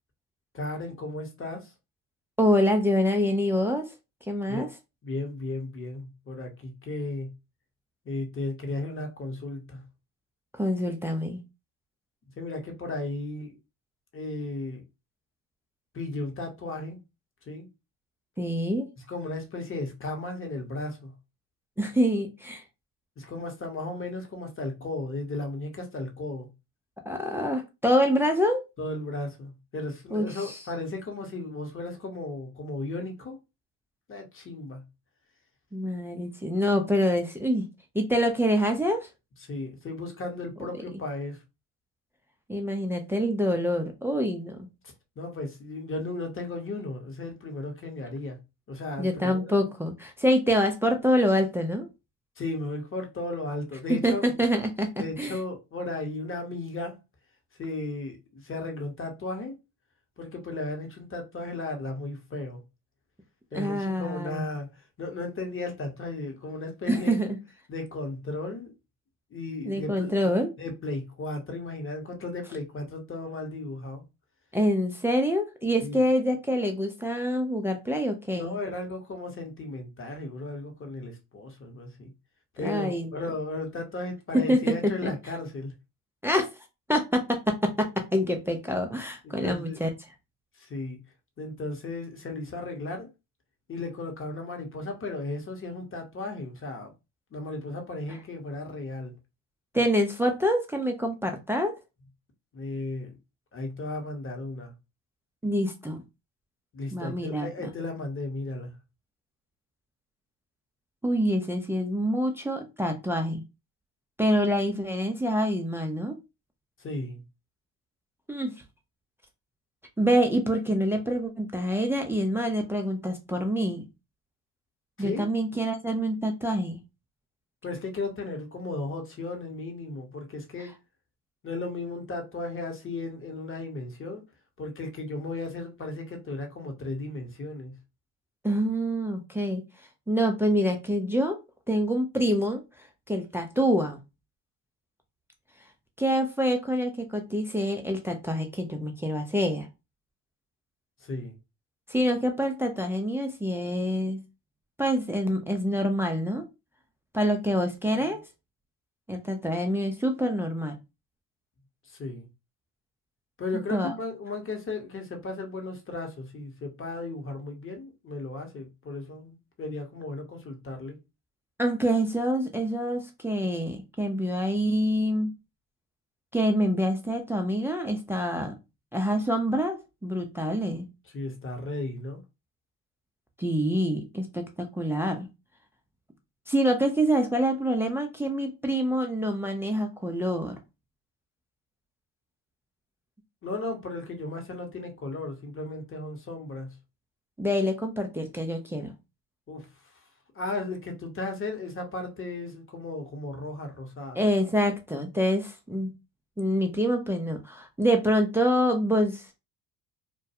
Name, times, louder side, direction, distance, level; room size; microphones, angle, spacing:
voice 1, 0.5-1.7 4.5-4.7 5.0-7.3 8.1-9.8 12.4-13.5 14.1-14.8 15.9-17.0 17.5-17.7 19.1-21.1 23.2-26.5 28.8-33.4 34.1-34.8 39.5-41.4 45.2-48.4 48.7-49.4 52.4-54.2 55.0-57.0 57.6-59.6 60.2-62.6 63.5-64.7 65.0-67.2 67.7-68.7 69.3-70.1 70.6-74.0 75.8-76.1 78.3-82.1 82.5-85.7 89.2-89.8 90.6-91.0 91.4-93.1 93.7-96.9 97.3-99.1 102.5-103.1 103.5-104.7 106.7-108.7 116.8-117.2 125.0-125.3 127.6-130.7 131.4-134.2 134.6-137.7 151.0-151.3 158.0-158.1 161.9-162.3 163.4-171.0 181.1-182.2 193.4-196.8 199.5-199.7 200.3-204.2, left 2 dB, 25° left, 0.9 m, -35 dB
voice 2, 2.4-3.9 4.3-4.7 10.6-11.4 18.4-18.9 21.8-22.6 27.1-28.6 30.1-30.6 35.7-37.7 37.9-39.1 42.5-44.6 49.0-51.9 53.9-54.9 55.2-55.4 63.5-64.5 66.9-67.4 69.7-70.5 74.5-78.6 82.6-83.1 84.3-85.1 86.2-86.5 86.9-89.9 99.7-101.7 105.4-106.0 106.9-107.5 111.0-113.4 114.2-116.2 118.3-118.5 120.0-123.9 125.0-126.8 138.4-139.6 140.1-141.4 141.7-142.6 143.1-144.0 146.0-149.7 151.9-154.2 154.8-156.5 157.1-158.2 159.1-160.8 163.7-163.9 171.6-175.3 176.3-178.5 178.9-180.9 183.4-185.3 186.5-190.6 197.4-198.9 204.2-205.9 206.4-209.3, equal, 5° right, 0.3 m, -26 dB
2.2 x 2.2 x 2.8 m
hypercardioid pair, 65°, 50 cm